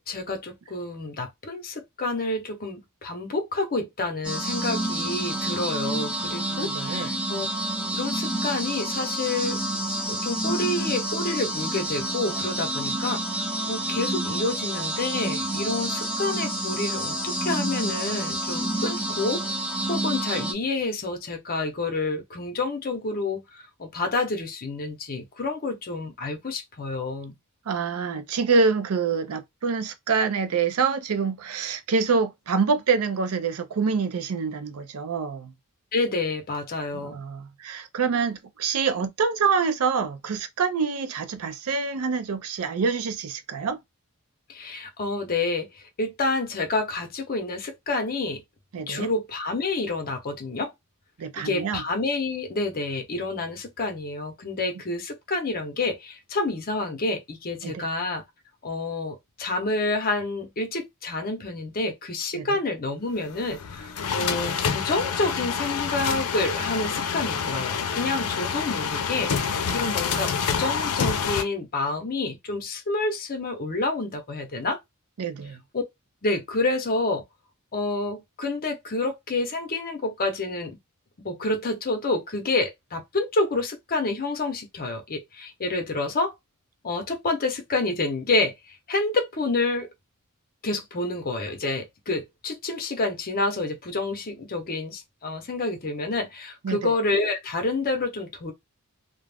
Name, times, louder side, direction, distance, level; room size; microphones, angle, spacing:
voice 1, 0.1-7.5 7.9-9.6 10.1-19.4 19.9-27.3 35.9-37.2 44.5-48.4 48.9-50.7 51.4-58.2 58.6-74.8 75.7-75.8 76.2-77.2 77.7-80.8 81.2-86.3 86.8-89.9 90.6-98.5, left 2 dB, 40° left, 0.7 m, -28 dB
sound 1, 4.2-20.5, right 1 dB, 5° right, 0.6 m, -29 dB
voice 2, 6.5-7.1 27.7-35.5 36.9-43.8 48.7-49.1 51.2-51.8 57.6-57.8 62.3-62.6 69.7-69.8 75.2-75.6 96.6-96.9, right 5 dB, 70° right, 0.4 m, -26 dB
photocopier copying, 63.2-71.4, left 6 dB, 80° left, 0.5 m, -27 dB
2.4 x 2.0 x 3.3 m
head